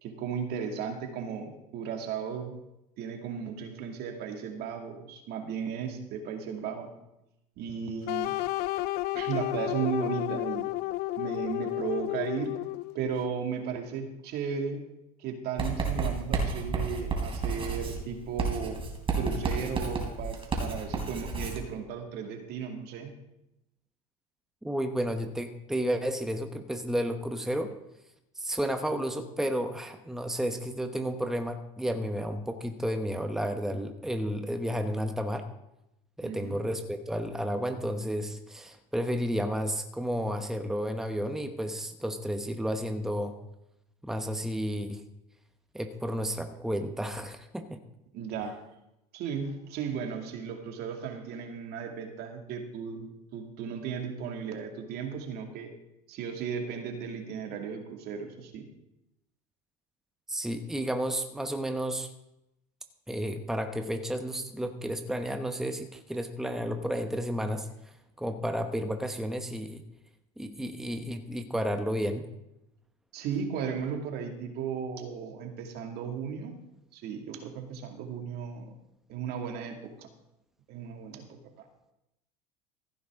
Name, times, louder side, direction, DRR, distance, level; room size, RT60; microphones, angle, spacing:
voice 1, 0.0-2.5 3.0-6.9 7.6-8.3 9.1-10.7 11.2-12.6 12.9-14.9 15.2-18.8 19.2-23.1 36.2-36.6 48.1-48.6 49.1-55.7 56.1-58.7 73.1-76.5 76.9-78.7 79.1-80.1 80.7-81.3 81.6-81.7, right 7 dB, 60° right, 4 dB, 2.3 m, -35 dB
sound 1, 8.1-13.0, left 17 dB, 55° left, 0.6 m, -32 dB
Writing, 15.6-21.6, right 4 dB, 30° right, 3.7 m, -31 dB
voice 2, 24.6-27.7 28.4-35.5 36.2-43.4 44.0-45.0 45.7-47.8 60.3-62.1 63.1-69.8 70.4-72.3, equal, ahead, 6 dB, 1.1 m, -32 dB
15.5 x 9.4 x 3.7 m, 0.89 s
hypercardioid pair, 85°, 19 cm